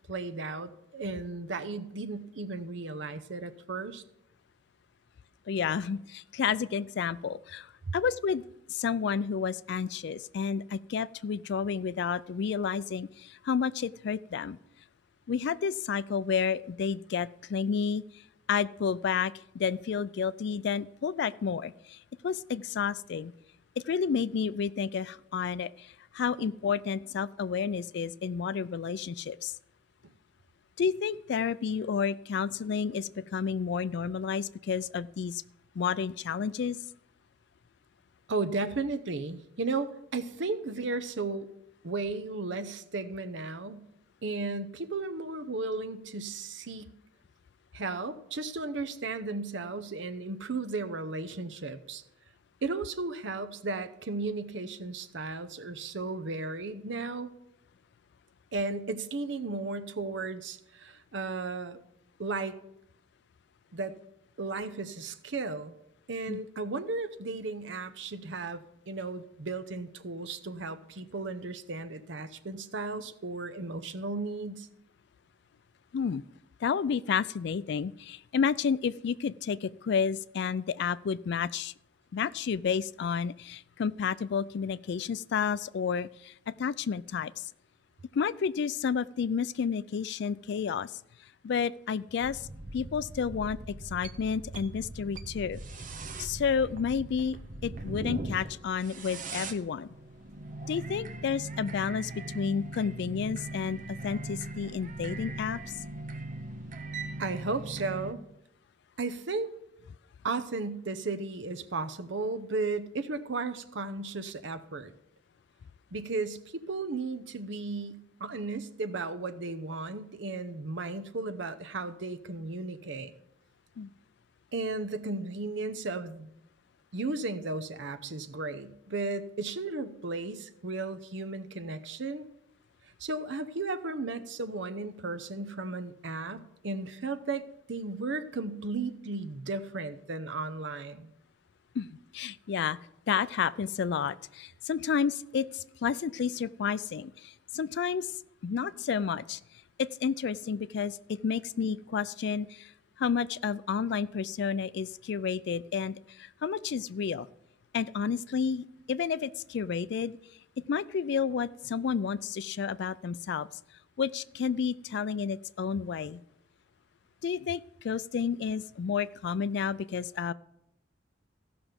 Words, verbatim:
played out and that you didn't even realize it at first? Yeah, classic example. I was with someone who was anxious and I kept withdrawing without realizing how much it hurt them. We had this cycle where they'd get clingy, I'd pull back, then feel guilty, then pull back more. It was exhausting. It really made me rethink on how important self awareness is in modern relationships. Do you think therapy or counseling is becoming more normalized because of these modern challenges? Oh, definitely. You know, I think there's a way less stigma now, and people are more willing to seek help just to understand themselves and improve their relationships. It also helps that communication styles are so varied now, and it's leaning more towards uh, like that life is a skill. And I wonder if dating apps should have, you know, built-in tools to help people understand attachment styles or emotional needs. Hmm, that would be fascinating. Imagine if you could take a quiz and the app would match match you based on compatible communication styles or attachment types. It might reduce some of the miscommunication chaos, but I guess people still want excitement and mystery too. So maybe it wouldn't catch on with everyone. Do you think there's a balance between convenience and authenticity in dating apps? I hope so. I think authenticity is possible, but it requires conscious effort because people need to be honest about what they want and mindful about how they communicate. And the convenience of using those apps is great, but it shouldn't replace real human connection. So, have you ever met someone in person from an app and felt like they were completely different than online? Yeah, that happens a lot. Sometimes it's pleasantly surprising, sometimes not so much. It's interesting because it makes me question how much of online persona is curated and how much is real. And honestly, even if it's curated, it might reveal what someone wants to show about themselves, which can be telling in its own way. Do you think ghosting is more common now because of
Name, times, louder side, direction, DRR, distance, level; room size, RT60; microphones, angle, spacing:
voice 1, 0.1-4.0 7.8-8.0 38.3-41.5 41.8-43.9 44.2-46.9 47.7-52.0 52.6-57.3 58.5-61.8 62.2-62.6 63.7-64.0 64.4-65.7 66.1-74.7 107.2-108.2 109.0-109.6 110.2-114.9 115.9-116.4 116.7-123.1 124.5-126.3 126.9-132.3 133.0-137.4 137.7-141.1, right 3 dB, 70° right, 12 dB, 0.7 m, -35 dB
voice 2, 5.5-8.4 8.7-14.6 15.3-18.0 18.5-22.0 22.2-23.3 23.8-29.5 30.8-35.4 35.8-36.8 66.3-66.4 75.9-76.2 76.6-81.7 82.1-87.5 88.1-90.9 91.4-92.4 92.7-93.6 93.9-95.6 96.2-97.4 97.6-99.9 100.7-105.6 123.8-123.9 141.8-141.9 142.1-142.8 143.1-148.1 148.4-149.4 149.8-152.7 153.0-157.3 157.7-160.2 160.7-163.5 164.0-166.2 167.2-170.3, left 6 dB, 60° left, 18 dB, 0.3 m, -31 dB
sound 1, 92.2-108.1, right 2 dB, 45° right, 0.8 m, -40 dB
15.0 x 6.0 x 5.2 m, 0.81 s
head